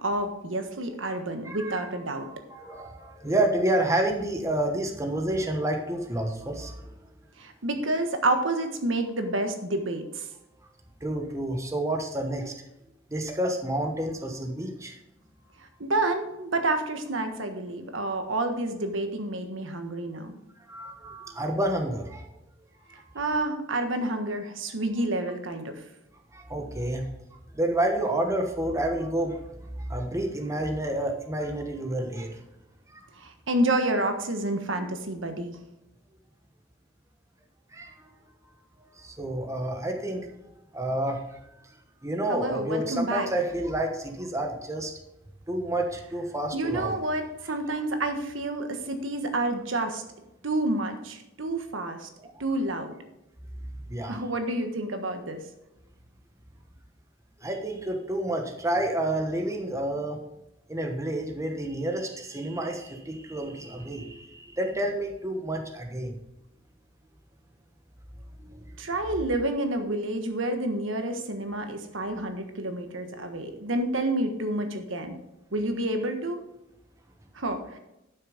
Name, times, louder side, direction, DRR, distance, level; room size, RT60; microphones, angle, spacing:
voice 1, 0.0-2.3 7.4-10.3 15.8-20.4 23.1-25.8 33.2-35.6 42.3-43.3 46.5-50.0 50.4-52.1 52.4-52.9 54.1-55.4 68.8-75.2 75.5-76.4 77.3-77.8, right 2 dB, 75° right, 6 dB, 1.4 m, -29 dB
voice 2, 1.0-1.9 2.2-2.3 2.5-6.9 11.0-12.5 13.1-15.0 20.7-22.3 22.9-23.0 26.3-27.1 27.5-29.4 29.8-32.4 32.9-33.1 37.7-37.9 39.0-40.3 40.7-41.2 42.0-44.9 45.5-46.9 52.2-52.3 53.9-54.2 57.4-60.2 60.7-66.2 68.4-68.6, right 1 dB, 15° right, 2 dB, 1.2 m, -29 dB
11.5 x 6.4 x 5.1 m, 0.87 s
head